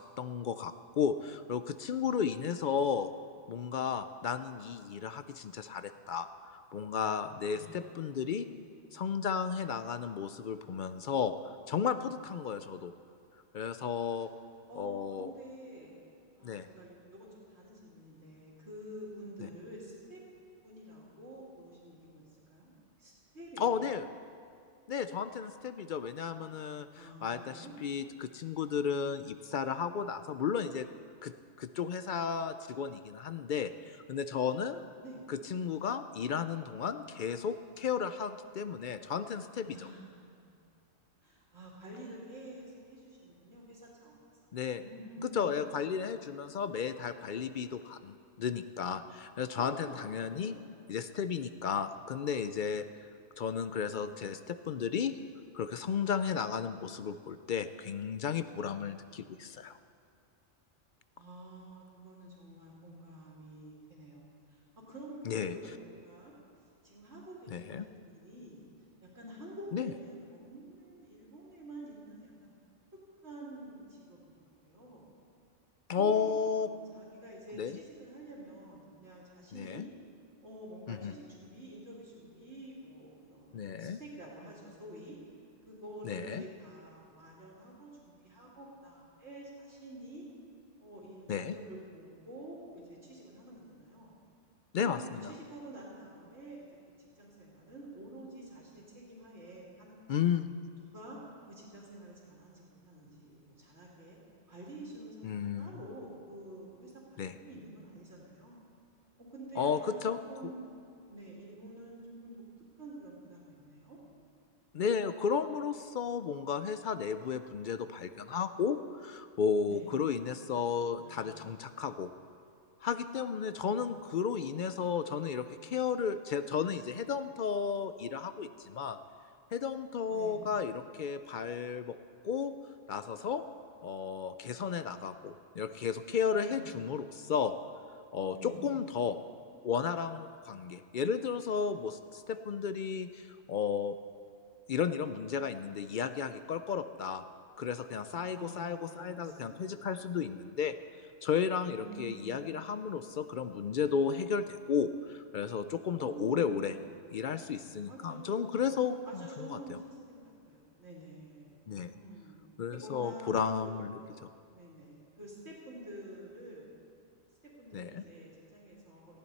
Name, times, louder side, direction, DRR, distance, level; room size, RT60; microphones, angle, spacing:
voice 1, 0.0-3.1 3.5-8.5 8.9-11.3 11.7-12.9 13.5-14.3 14.8-15.3 16.4-16.7 19.4-19.5 23.6-24.0 24.9-30.9 31.2-34.8 35.3-39.8 44.5-44.8 45.2-50.5 50.9-52.8 53.4-55.1 55.5-59.7 65.3-65.6 67.5-67.8 69.7-69.9 75.9-76.7 77.5-77.8 79.5-79.9 80.9-81.1 83.5-84.0 86.0-86.4 91.3-91.6 94.7-95.3 100.1-100.5 105.2-105.7 107.2-107.3 109.6-110.2 114.7-122.1 122.8-129.0 129.5-132.0 132.2-132.5 132.9-133.4 133.8-137.5 138.1-139.2 139.6-144.0 144.7-147.2 147.6-150.7 151.2-156.7 157.1-159.8 161.7-161.9 162.6-163.9 167.7-168.0, left 7 dB, 60° left, 11 dB, 0.5 m, -33 dB
voice 2, 7.5-7.9 8.3-8.7 14.2-14.3 14.7-15.9 16.4-20.2 20.6-23.9 26.9-27.7 35.0-35.2 39.7-40.7 41.2-44.2 44.8-45.9 49.6-50.7 59.1-59.5 61.2-64.6 64.9-66.3 66.8-68.6 69.0-72.5 72.9-75.1 75.9-79.8 80.4-85.2 85.6-90.2 90.8-94.1 94.8-96.7 97.0-100.3 100.8-101.2 101.5-104.2 104.5-108.6 109.2-110.7 111.1-112.3 112.8-114.0 119.6-119.9 121.0-121.8 123.6-123.9 124.2-124.4 130.1-130.6 136.5-137.0 138.3-138.8 148.4-149.8 151.7-152.8 156.0-157.4 157.9-158.6 159.0-162.4 162.7-164.2 164.5-166.7 167.6-169.2, right 1 dB, 65° right, -5 dB, 3.1 m, -49 dB
18.5 x 15.0 x 4.1 m, 2.4 s
omnidirectional pair, 1.3 m